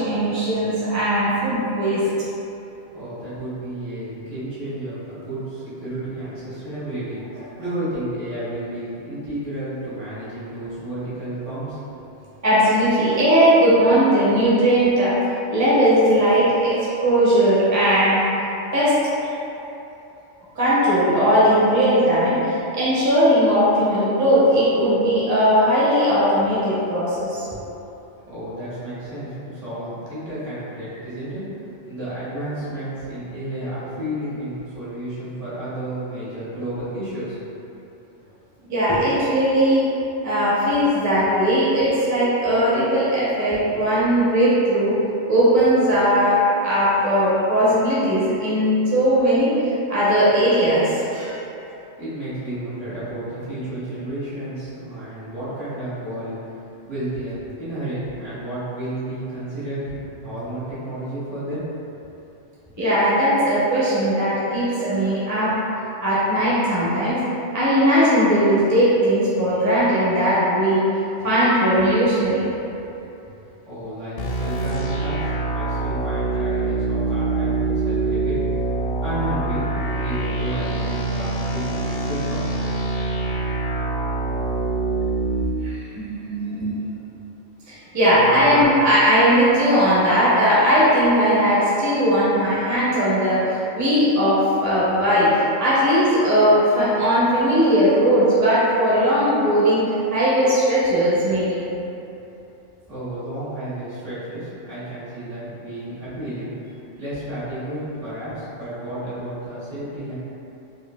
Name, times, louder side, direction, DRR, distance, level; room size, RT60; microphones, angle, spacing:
voice 1, 0.0-2.0 12.4-15.1 15.5-18.2 18.7-19.3 20.5-27.4 38.7-39.8 40.2-44.9 45.3-51.3 62.8-65.5 66.0-67.2 67.5-70.8 71.2-72.5 85.6-86.7 87.7-101.6, equal, 15° right, -10 dB, 0.7 m, -18 dB
voice 2, 2.9-12.0 28.3-37.4 52.0-56.4 56.9-61.7 73.2-73.3 73.7-78.7 79.0-82.7 88.0-88.9 102.9-110.1, right 1 dB, 75° right, -13 dB, 1.8 m, -31 dB
sound 1, 74.2-85.5, right 3 dB, 65° left, 0.7 m, -25 dB
4.7 x 2.7 x 2.3 m, 2.9 s
omnidirectional pair, 1.3 m